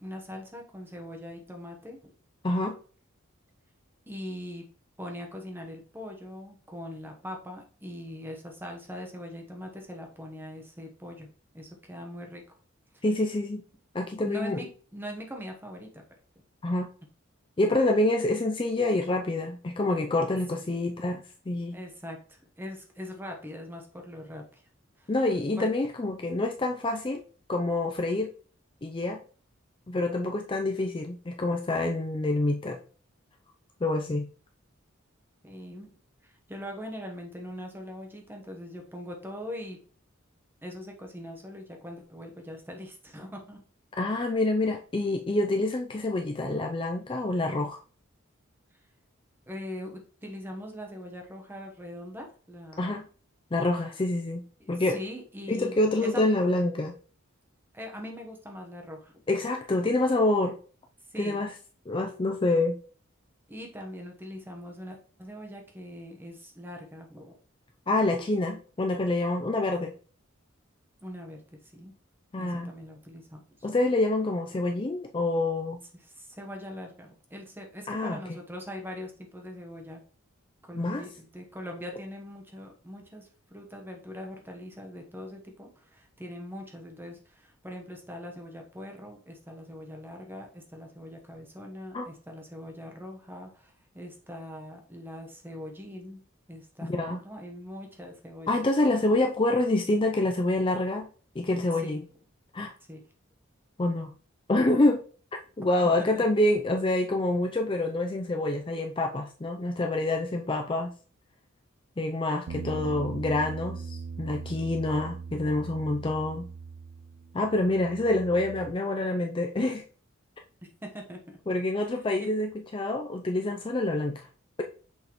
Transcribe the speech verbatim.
una salsa con cebolla y tomate Ajá. y pone a cocinar el pollo con la papa y esa salsa de cebolla y tomate se la pone a ese pollo. Eso queda muy rico. Sí, sí, sí, sí. Aquí No es también. mi, no es mi comida favorita, pero Ajá. Y aparte también es, es sencilla y rápida. Es como que cortas las es, cositas y... exacto. Es, es rápida, es más por lo rápido. No, y, y Bueno, también es como que no es tan fácil como freír y ya, pero tampoco es tan difícil. Es como estar en el mitad, algo así. sí, yo lo hago generalmente en una sola ollita, entonces yo pongo todo y eso se cocina solo y ya cuando vuelvo ya está listo. Ah, mira, mira. ¿Y, y utilizan qué cebollita? ¿La blanca o la roja? Eh, utilizamos la cebolla roja redonda, la, Ajá. La roja, sí, sí, sí. Porque sí, he visto que y otros usan esa, la blanca. eh, a mí me gusta más la roja. Exacto, tiene más sabor. Tiene Sí, más, más, no sé. y también utilizamos una cebolla que es larga, Ah, la china. Bueno, que le llamamos una verde. una verde, sí, esa Ah, también la utilizamos. ¿ustedes le llaman como cebollín o...? Ce- Cebolla larga. El ce- es que Ah, para ok. nosotros hay varios tipos de cebolla. Colombia, ¿Más? de- Colombia tiene mucho, muchas frutas, verduras, hortalizas de todo ese tipo. Tienen muchas. Entonces, por ejemplo, está la cebolla puerro, está la cebolla larga, está la cebolla cabezona, Ah, está la cebolla roja, está la cebollín, está, ya. no, hay muchas Ah, cebollas. entonces la cebolla puerro es distinta que la cebolla larga y que el cebollín. Sí, sí. ¿O no? Wow, acá también, o sea, hay como mucho, pero no es en cebollas, hay en papas, ¿no? Nuestra variedad es en papas, en más que todo granos, la quinoa, que tenemos un montón. Ah, pero mira, eso de la cebolla me, ha- me ha volado la mente. Porque en otros países Y he escuchado, utilizan solo la blanca.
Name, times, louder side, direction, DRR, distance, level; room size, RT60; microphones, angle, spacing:
voice 1, 0.0-2.1 4.1-4.7 5.0-11.3 11.5-12.4 12.9-13.0 14.2-14.7 14.9-16.0 21.7-24.6 25.0-25.1 25.6-25.7 35.4-35.9 36.2-39.8 40.6-43.6 49.5-53.0 54.6-56.3 57.7-59.1 61.1-61.4 63.5-67.3 71.0-71.4 71.7-71.9 72.3-73.4 76.0-80.0 80.7-96.2 96.5-98.7 101.7-102.0 102.9-103.0 106.0-106.2 120.6-121.4 121.8-121.9 122.2-122.3, left 1 dB, 10° right, 2 dB, 1.0 m, -42 dB
voice 2, 2.4-2.8 13.0-13.6 13.9-14.6 16.6-16.9 17.6-21.8 25.1-27.2 27.5-28.3 28.8-29.2 29.9-32.8 33.8-34.3 44.0-47.8 52.8-53.1 53.5-55.0 55.5-56.9 59.3-60.6 61.2-61.5 61.9-62.8 67.9-69.9 72.3-72.7 73.6-75.8 77.9-78.2 80.7-81.0 91.9-92.0 96.8-97.2 98.5-101.1 101.4-102.0 102.5-102.7 103.8-104.1 104.5-105.0 105.6-110.9 112.0-116.5 117.3-119.8 121.5-124.3, left 2 dB, 25° left, 3 dB, 0.4 m, -27 dB
Bass guitar, 112.5-118.7, right 5 dB, 80° right, 0.4 m, -40 dB
6.2 x 5.3 x 3.0 m, 0.42 s
head